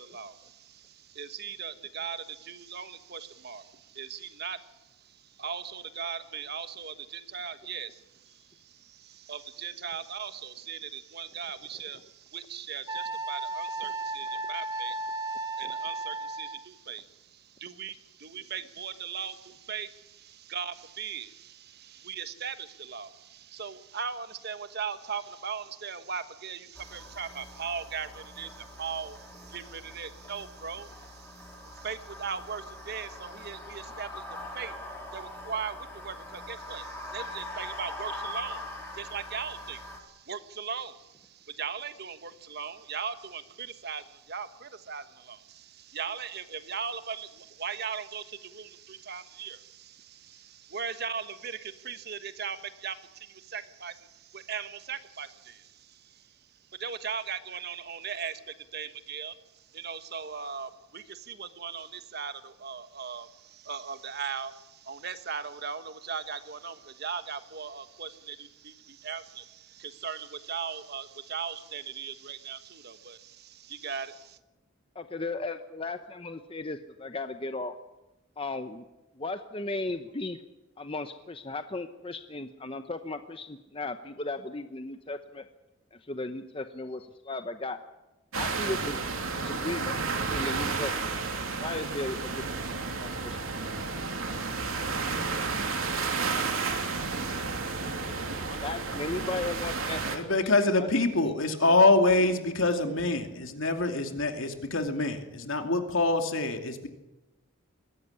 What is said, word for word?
the law? Is he the, the God of the Jews only? Question mark. Is he not also the God, I mean, also of the Gentiles? Yes. Of the Gentiles also, seeing it is one God, we shall, which shall justify the uncircumcision by faith and the uncircumcision through faith. Do we, do we make void the law through faith? God forbid. We establish the law. So I don't understand what y'all are talking about. I don't understand why, but yeah, you come here and talk about Paul got rid of this and Paul get rid of that. No, bro. Faith without works is dead, so we, we established the faith that required with the work. Because guess what? They was just thinking about works alone, just like y'all think. Works alone. But y'all ain't doing works alone. Y'all doing criticizing. Y'all criticizing alone. Y'all ain't, if, if y'all up under, why y'all don't go to Jerusalem three times a year? Where's y'all Leviticus priesthood that y'all make y'all continuous sacrifices with animal sacrifices then? But that's what y'all got going on on that aspect of things, Miguel. You know, so uh, we can see what's going on this side of the uh, uh, uh, of the aisle. On that side over there, I don't know what y'all got going on because y'all got more uh, questions that need to be answered concerning what y'all uh, what y'all standard is right now too, though. But you got it. Okay. The uh, last thing I'm gonna say this because I gotta get off. Um, what's the main beef amongst Christians? How come Christians, and I'm talking about Christians now, people that believe in the New Testament and feel the New Testament was inspired by God. How come there's a beef in the New Testament? Why is there a difference? Because of the people. It's always because of man. It's never, it's, ne it's because of man. It's not what Paul said. It's be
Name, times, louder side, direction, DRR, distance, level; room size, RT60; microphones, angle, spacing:
voice 1, 0.0-4.6 5.4-8.0 8.9-17.1 17.6-34.2 34.5-34.7 35.1-35.8 36.0-55.7 56.8-59.3 59.7-74.4, right 6 dB, 50° right, 11 dB, 1.2 m, -39 dB
Wind instrument woodwind instrument, 12.9-16.7, right 2 dB, 15° right, 0.8 m, -34 dB
sound 1, 26.8-40.0, left 1 dB, 10° left, 3.9 m, -43 dB
voice 2, 74.9-77.7 78.4-78.9 79.2-80.4 80.8-85.4 85.9-87.8 88.3-89.0 89.3-90.0 90.3-90.9 91.6-92.4 92.9-93.4 98.5-101.2 101.6-101.8 102.6-102.8, left 2 dB, 25° left, 9 dB, 0.8 m, -36 dB
sound 2, 88.3-100.2, right 4 dB, 80° right, 3.2 m, -32 dB
voice 3, 100.1-106.9, left 2 dB, 70° left, 6 dB, 2.7 m, -25 dB
21.5 x 16.5 x 9.8 m, 1.0 s
head